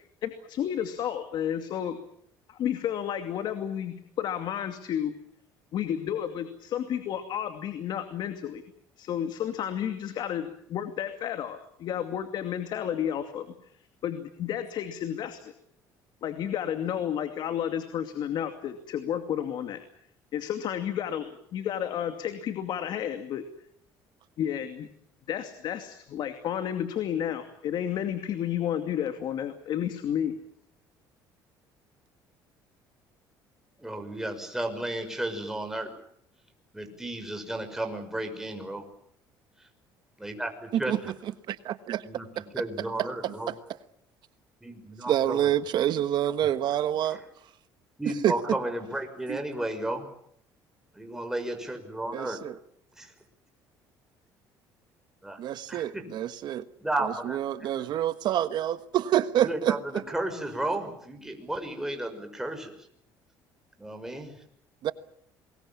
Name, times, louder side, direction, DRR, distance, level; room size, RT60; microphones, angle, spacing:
voice 1, 0.2-2.0 2.5-5.1 5.7-8.6 9.0-13.5 14.0-15.5 16.2-19.8 20.3-23.4 24.4-24.9 25.3-30.4, left 9 dB, 60° left, 8 dB, 2.5 m, -31 dB
voice 2, 33.8-35.9 36.7-38.9 40.2-41.1 42.0-42.3 42.5-43.5 44.6-45.5 47.0-47.3 48.0-50.1 50.9-52.4 53.0-53.1 55.2-55.4 55.7-56.0 56.8-57.9 59.4-62.7 63.8-64.3, right 1 dB, 5° right, 5 dB, 6.0 m, -33 dB
voice 3, 41.5-42.0 43.2-43.3 45.1-47.2 48.2-48.3 49.3-49.4 52.1-52.5 55.4-56.6 57.3-59.8 64.8-64.9, right 11 dB, 65° right, 13 dB, 1.3 m, -27 dB
28.0 x 22.0 x 7.4 m, 0.70 s
cardioid pair, 95°, 8 cm